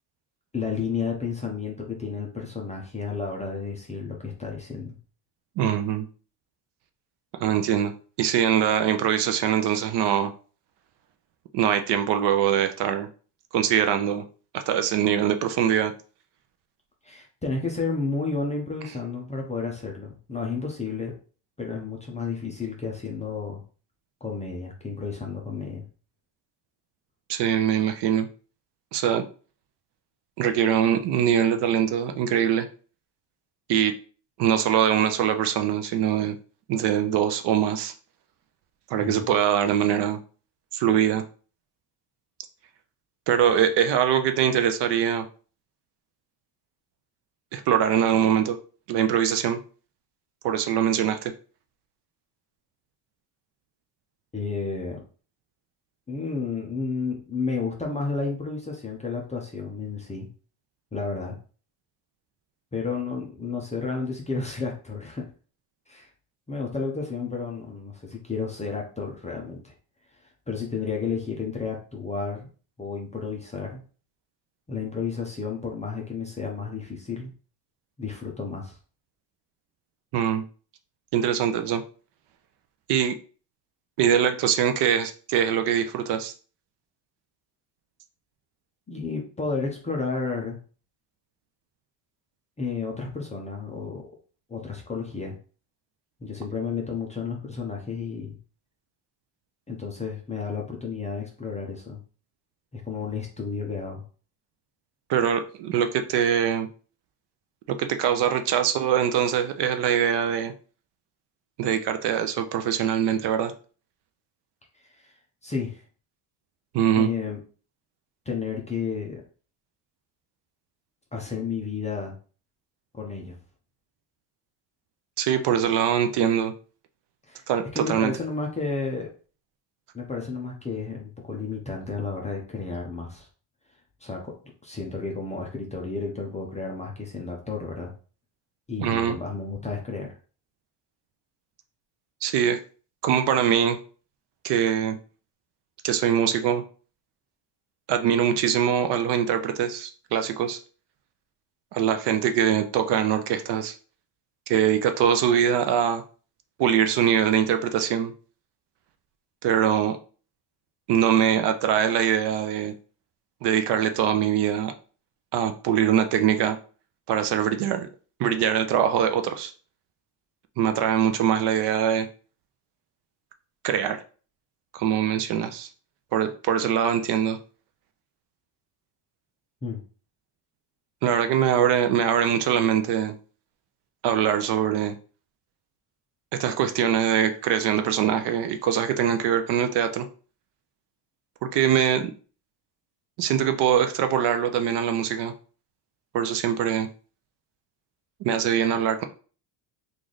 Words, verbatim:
la línea de pensamiento que tiene el personaje a la hora de decir lo que está diciendo. Ujú. Ah, entiendo. Y si en la improvisación entonces no, no hay tiempo luego de estar considerando hasta ese nivel de profundidad. Tenés que ser muy bueno improvisando para poder hacerlo. No es imposible, pero es mucho más difícil que haciendo comedia, que improvisando comedia. Sí, me imagino. O sea, requiere un nivel de talento increíble. Y no solo de una sola persona, sino de, de dos o más, para que se Ujú. pueda dar de manera fluida. Pero ¿e- ¿es algo que te interesaría explorar en algún momento? La improvisación, por eso lo mencionaste. Eh, mm, mm, Me gusta más la improvisación que la actuación en sí, la verdad. Pero no, no sé realmente si quiero ser actor. Me gusta la actuación, pero no, no sé si quiero ser actor realmente. Pero si tendría que elegir entre actuar o improvisar, la improvisación, por más de que me sea más difícil, disfruto más. Mm, qué interesante eso. Y, y de la actuación, ¿qué es, qué es lo que disfrutas? Y poder explorar eh, otras personas o otra psicología. Yo siempre me meto mucho en los personajes y entonces me da la oportunidad de explorar eso. Es como un estudio que hago. Pero lo que te, lo que te causa rechazo, entonces, es la idea de dedicarte a eso profesionalmente, ¿verdad? Sí, Ujú. eh, tener que hacer mi vida con ello. Sí, por ese lado entiendo Es total- que me parece totalmente. nomás que, me parece nomás que es un poco limitante a la hora de crear más. O sea, co- siento que como escritor y director puedo crear más que siendo actor, ¿verdad? Y lo que Ujú. más me gusta es crear. Sí, es como para mí, que, que soy músico, admiro muchísimo a los intérpretes clásicos, a la gente que toca en orquestas, que dedica toda su vida a pulir su nivel de interpretación, pero no me atrae la idea de dedicarle toda mi vida a pulir una técnica para hacer brillar, brillar el trabajo de otros. Me atrae mucho más la idea de crear, como mencionas. Por, por ese lado entiendo. Mm. La verdad que me abre, me abre mucho la mente hablar sobre estas cuestiones de creación de personajes y cosas que tengan que ver con el teatro, porque me siento que puedo extrapolarlo también a la música. Por eso siempre me hace bien hablar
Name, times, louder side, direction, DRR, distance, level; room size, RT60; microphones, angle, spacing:
voice 1, 0.5-5.0 17.0-21.1 21.6-23.6 24.2-25.8 39.0-39.3 54.3-55.0 56.1-60.3 60.9-61.4 62.7-65.2 65.9-66.1 66.5-69.7 70.2-72.5 72.8-73.8 74.7-77.3 78.0-78.8 88.9-90.6 92.6-94.0 94.5-95.4 96.2-98.4 99.7-102.0 102.7-104.0 114.8-115.1 115.4-115.8 117.0-117.4 118.3-119.2 121.1-122.2 122.9-123.4 127.3-127.4 127.7-129.1 129.9-133.3 134.0-134.3 134.6-137.9 138.7-140.2 179.6-179.8, left 4 dB, 15° left, 0 dB, 0.4 m, -32 dB
voice 2, 5.6-6.1 7.4-7.9 8.2-10.3 11.5-13.1 13.5-14.2 14.5-15.9 27.3-28.3 28.9-29.2 30.4-32.7 33.7-33.9 34.4-36.4 36.7-37.9 38.9-40.2 40.7-41.2 43.3-45.3 47.5-48.6 48.9-49.6 50.4-51.3 80.1-80.4 81.1-81.8 82.9-83.2 84.0-86.3 105.1-106.7 107.7-110.5 111.6-113.5 116.7-117.1 125.2-126.5 127.5-128.1 138.8-139.2 142.2-142.6 143.0-143.8 144.4-145.0 145.8-146.6 147.9-150.6 151.7-153.7 154.5-156.0 156.6-158.1 159.4-160.0 160.9-162.7 163.4-164.7 165.3-166.6 167.1-167.9 168.2-169.5 170.6-172.1 173.6-174.0 174.7-175.7 176.1-177.4 181.0-183.1 184.0-184.9 186.3-190.1 191.4-192.1 193.2-195.3 196.1-196.9 198.2-199.0, right 9 dB, 55° right, 8 dB, 0.5 m, -23 dB
3.1 x 2.5 x 3.8 m, 0.38 s
cardioid pair, 155°, 50 cm